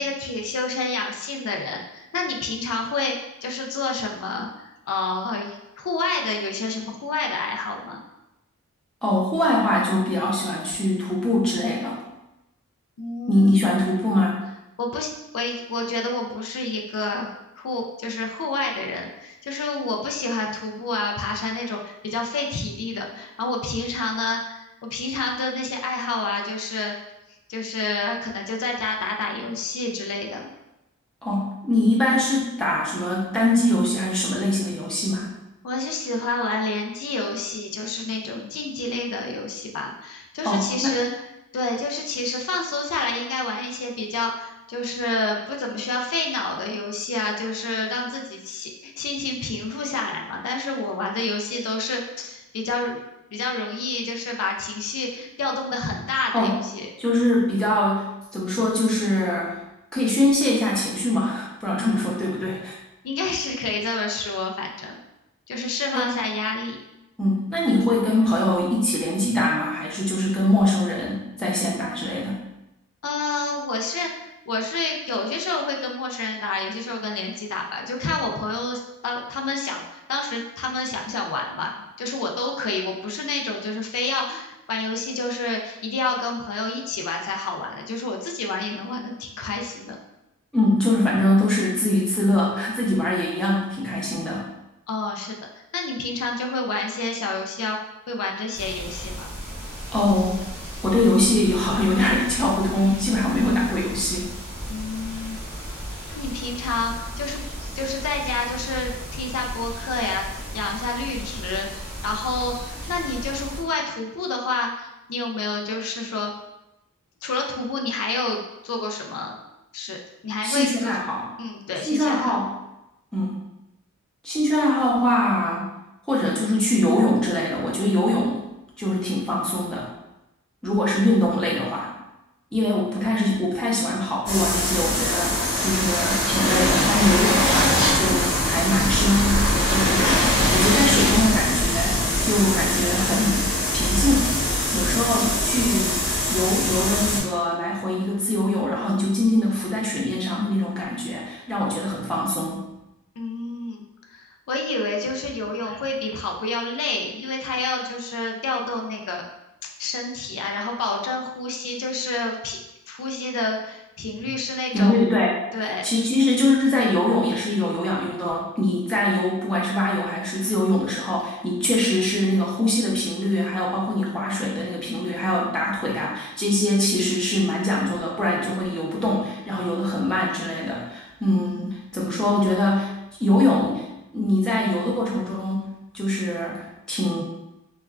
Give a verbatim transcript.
个挺修身养性的人，那你平常会就是做什么？呃，户外的有些什么户外的爱好吗？哦，户外的话就比较喜欢去徒步之类的。你你喜欢徒步吗？我不喜，我我觉得我不是一个户，就是户外的人，就是我不喜欢徒步啊、爬山那种比较费体力的。然后我平常呢，我平常的那些爱好啊，就是就是可能就在家打打游戏之类的。哦，你一般是打什么单机游戏还是什么类型的游戏吗？我是喜欢玩联机游戏，就是那种竞技类的游戏吧。就是其哦，那实，对，就是其实放松下来应该玩一些比较，就是不怎么需要费脑的游戏啊，就是让自己心心情平复下来嘛。但是我玩的游戏都是比较比较容易，就是把情绪调动的很大的游哦，戏。就是比较怎么说，就是可以宣泄一下情绪嘛，不知道这么说对不对？应该是可以这么说，反正就是释放下压力。嗯，那你会跟朋友一起联机打吗？还是就是跟陌生人在线打之类的？呃，我是我是有些时候会跟陌生人打，有些时候跟联机打吧，就看我朋友当他们想当时他们想不想玩吧，就是我都可以，我不是那种就是非要玩游戏就是一定要跟朋友一起玩才好玩的，就是我自己玩也能玩的挺开心的。嗯，就是反正都是自娱自乐，自己玩儿也一样，挺开心的。哦，是的，那你平常就会玩一些小游戏啊，会玩这些游戏吗？哦，我对游戏好像有点儿一窍不通，基本上没有打过游戏。嗯，那你平常就是就是在家就是听一下播客呀，养一下绿植，然后那你就是户外徒步的话，你有没有就是说，除了徒步，你还有做过什么事？你还会兴趣做什么？爱好，嗯，对，兴兴趣爱趣爱好。好，嗯，兴趣爱好的话，或者就是去游泳之类的，我觉得游泳就是挺放松的。如果是运动类的话，因为我不太是我不太喜欢跑步啊这些，我觉得就是挺累的。但是游泳的话就还蛮舒服，就是我觉得在水中的感觉就感觉很平静。有时候去游游的那个来回一个自由泳，然后你就静静的浮在水面上那种感觉，让我觉得很放松。嗯，我以为就是游泳会比跑步要累，因为它要就是调动那个身体啊，然后保证呼吸，就是频呼吸的频率是那频率种，对，对，其其实就是在游泳也是一种有氧运动。你在游不管是蛙泳还是自由泳的时候，你确实是那个呼吸的频率，还有包括你划水的那个频率，还有打腿啊，这些其实是蛮讲究的，不然你就会游不动，然后游得很慢之类的。嗯，怎么说？我觉得游泳你在游的过程中就是挺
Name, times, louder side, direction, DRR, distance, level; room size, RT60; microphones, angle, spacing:
voice 1, 0.0-3.1 3.4-8.0 13.0-13.6 14.8-26.9 27.5-30.5 35.6-41.1 41.5-53.0 53.3-56.9 61.8-62.2 63.0-65.0 65.5-66.8 73.0-74.1 74.5-90.0 94.9-97.8 98.1-99.3 104.7-105.4 106.1-107.4 107.8-110.3 110.5-116.3 117.2-119.4 119.7-120.0 120.2-121.0 121.4-122.4 132.7-133.0 153.2-153.8 154.1-159.2 159.8-162.6 162.9-165.0 165.5-165.9 181.5-181.6, left 3 dB, 80° left, 1 dB, 0.4 m, -28 dB
voice 2, 9.0-12.0 13.3-14.4 31.2-35.3 40.4-41.0 56.3-56.6 57.0-58.1 58.3-59.5 59.9-62.8 65.9-66.1 67.2-72.4 90.5-94.5 99.9-100.5 100.8-104.3 120.4-121.3 121.8-122.5 123.1-123.5 124.2-125.7 126.1-128.4 128.8-129.9 130.6-131.9 132.5-144.4 144.7-152.6 164.7-165.3 165.8-182.9 183.2-183.8 184.1-185.7 185.9-187.2, left 1 dB, 5° left, -6 dB, 0.6 m, -23 dB
sound 1, 98.5-113.6, equal, 10° right, 0.9 m, -35 dB
sound 2, 134.3-147.2, left 1 dB, 40° left, 1.2 m, -22 dB
3.2 x 2.3 x 2.3 m, 0.92 s
head